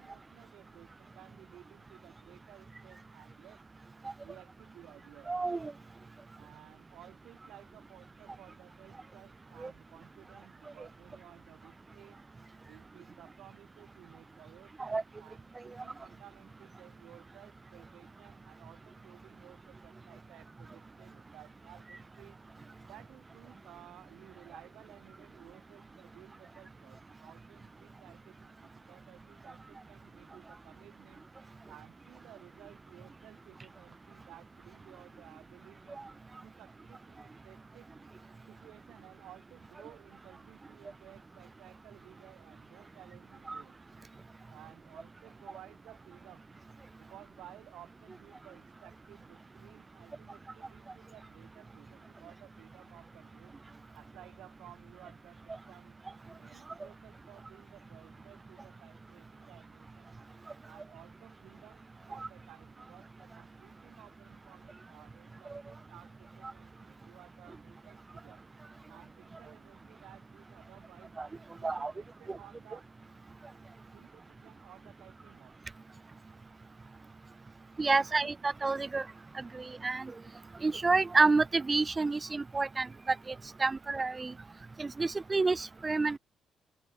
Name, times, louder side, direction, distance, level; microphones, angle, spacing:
voice 1, 0.0-3.6 4.2-5.3 6.4-12.2 12.6-22.4 22.8-31.2 31.7-36.0 36.4-37.9 38.5-43.8 44.5-46.5 47.0-53.5 53.9-56.0 56.3-60.1 60.6-68.4 68.9-71.1 71.6-72.8 73.9-75.5 78.0-78.3, right 13 dB, 80° right, 7.2 m, -56 dB
voice 2, 5.3-5.7 9.6-9.7 14.8-15.0 43.5-43.6 62.2-62.3 71.2-71.3 71.6-71.9 72.3-72.4 77.8-79.0 79.4-80.1 80.6-83.3 83.6-84.3 84.8-86.2, right 3 dB, 25° right, 0.3 m, -29 dB
cardioid pair, 90°, 0 cm